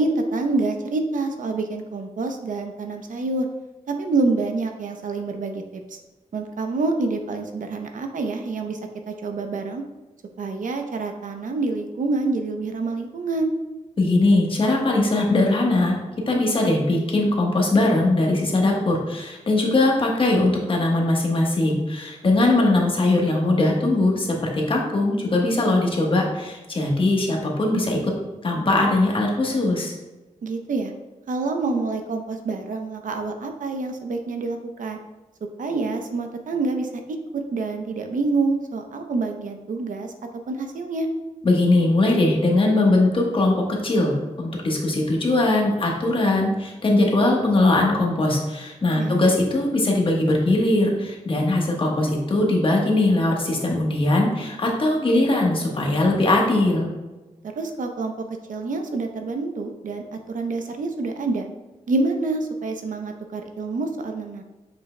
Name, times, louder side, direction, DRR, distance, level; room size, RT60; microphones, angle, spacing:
voice 1, 0.0-3.5 3.9-6.0 6.3-8.8 9.1-9.8 10.4-13.5 22.4-22.6 30.4-30.9 31.3-35.0 35.6-36.9 37.3-40.1 40.5-41.1 49.0-49.2 57.4-58.1 58.5-61.5 61.9-64.4, right 3 dB, 85° right, 4 dB, 0.7 m, -27 dB
voice 2, 14.0-16.0 16.3-28.1 28.4-29.9 41.4-56.9, left 2 dB, 40° left, -1 dB, 1.2 m, -20 dB
7.2 x 6.0 x 2.2 m, 1.1 s
wide cardioid pair, 160°, 13 cm